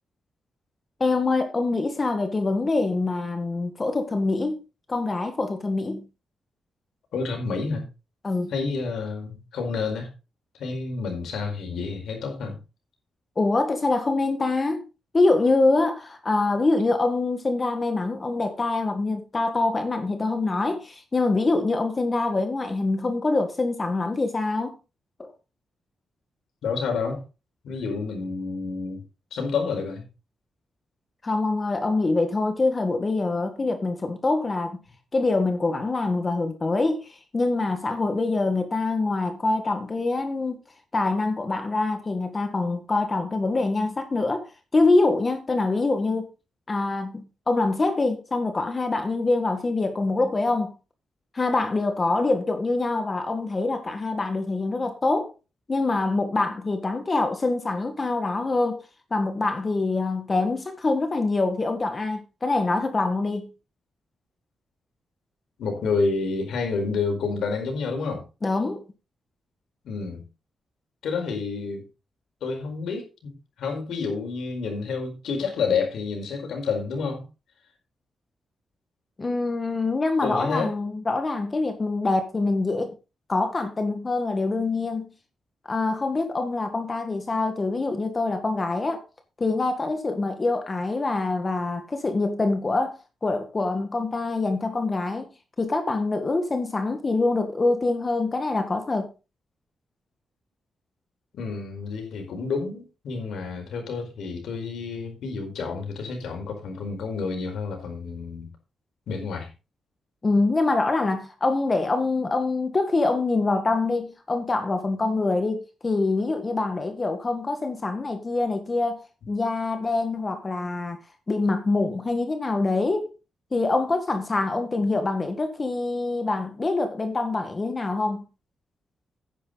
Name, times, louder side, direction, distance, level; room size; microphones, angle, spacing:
voice 1, 1.0-4.6 4.9-6.1 8.2-8.5 13.3-14.8 15.1-24.7 25.2-25.3 31.2-34.8 35.1-40.6 40.9-46.3 46.7-50.7 51.3-55.3 55.7-58.8 59.1-63.5 68.4-68.8 79.2-82.9 83.3-85.1 85.7-89.0 89.4-95.3 95.6-99.1 110.2-121.0 121.3-123.1 123.5-128.2, left 3 dB, 30° left, 1.6 m, -25 dB
voice 2, 7.1-7.8 8.5-10.1 10.6-12.6 26.6-27.2 27.6-29.0 29.3-30.0 65.6-68.3 69.8-70.2 71.0-71.8 72.4-77.2 80.2-80.7 101.3-108.5 109.1-109.5, left 4 dB, 85° left, 4.5 m, -29 dB
10.0 x 9.8 x 4.0 m
cardioid pair, 120°, 0 cm